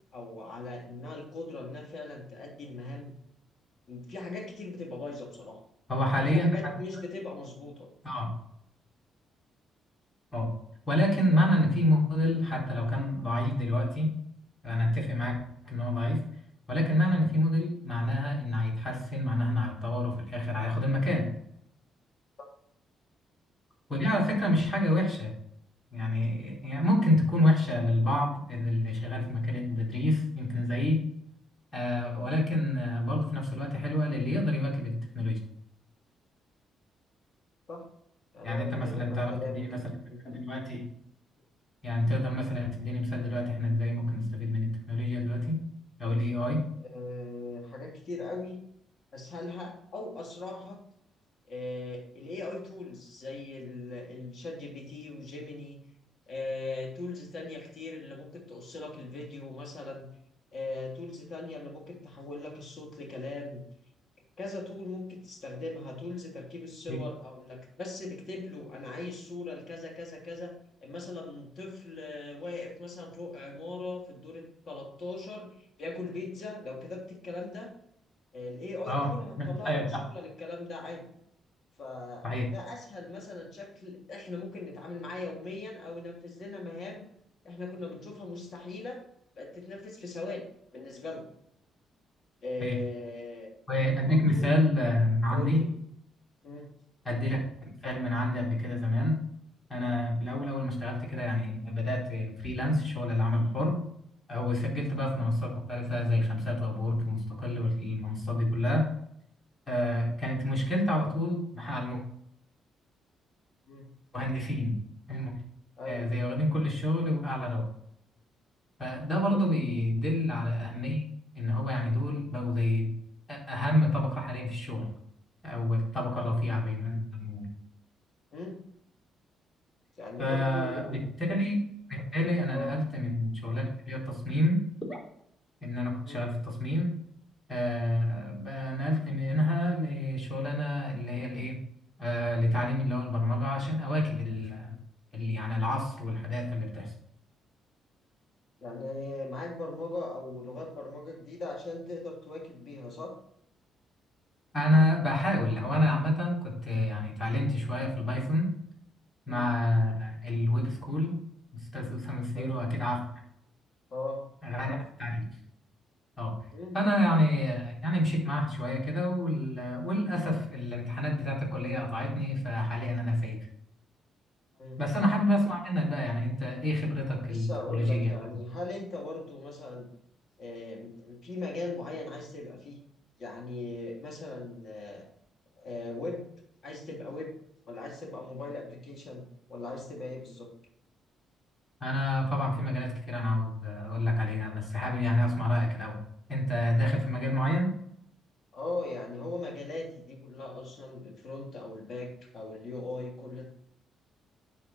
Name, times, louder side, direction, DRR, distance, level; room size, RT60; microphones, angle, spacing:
voice 1, 0.1-3.1 3.9-5.6 6.1-7.9 37.7-37.8 38.3-40.2 46.8-48.6 49.1-50.8 51.5-55.8 56.3-60.1 60.5-63.6 64.4-70.5 70.8-77.7 78.3-81.1 81.8-82.2 82.5-87.1 87.4-89.0 89.4-90.4 90.7-91.3 92.4-93.5 94.1-94.5 95.3-95.7 96.4-96.7 113.7-113.9 115.8-116.1 119.3-119.5 126.2-126.3 128.3-128.6 130.0-131.1 131.9-132.0 132.5-132.8 136.0-136.2 148.6-153.1 159.3-159.5 162.3-162.6 163.9-164.2 164.6-164.8 166.5-166.8 174.6-174.8 177.3-179.9 180.4-182.8 183.2-185.0 185.6-186.2 186.6-187.3 187.7-190.5 198.5-203.4, left 2 dB, 55° left, 1 dB, 3.1 m, -39 dB
voice 2, 5.9-6.7 8.0-8.3 10.3-10.5 10.9-14.1 14.6-15.3 15.6-16.2 16.7-21.3 23.9-25.3 25.9-31.0 31.7-35.4 38.4-39.8 40.2-40.8 41.8-45.6 46.0-46.7 66.9-67.0 78.9-79.1 79.4-80.0 82.2-82.5 92.6-92.8 93.7-95.7 97.0-97.4 97.8-99.2 99.7-103.8 104.3-108.9 109.7-112.0 114.1-114.8 115.1-115.3 115.9-117.6 118.8-121.0 121.3-122.9 123.3-124.9 125.4-127.5 130.2-131.0 131.3-131.6 131.9-134.6 134.9-135.0 135.6-136.9 137.5-141.6 142.0-144.8 145.1-146.9 154.5-158.5 159.3-161.2 161.5-163.0 164.4-165.2 166.2-166.4 166.7-173.4 174.8-178.2 191.8-196.0 196.3-197.7, left 1 dB, 30° left, -2 dB, 4.3 m, -28 dB
11.0 x 5.7 x 4.6 m, 0.72 s
cardioid pair, 90°, 0 cm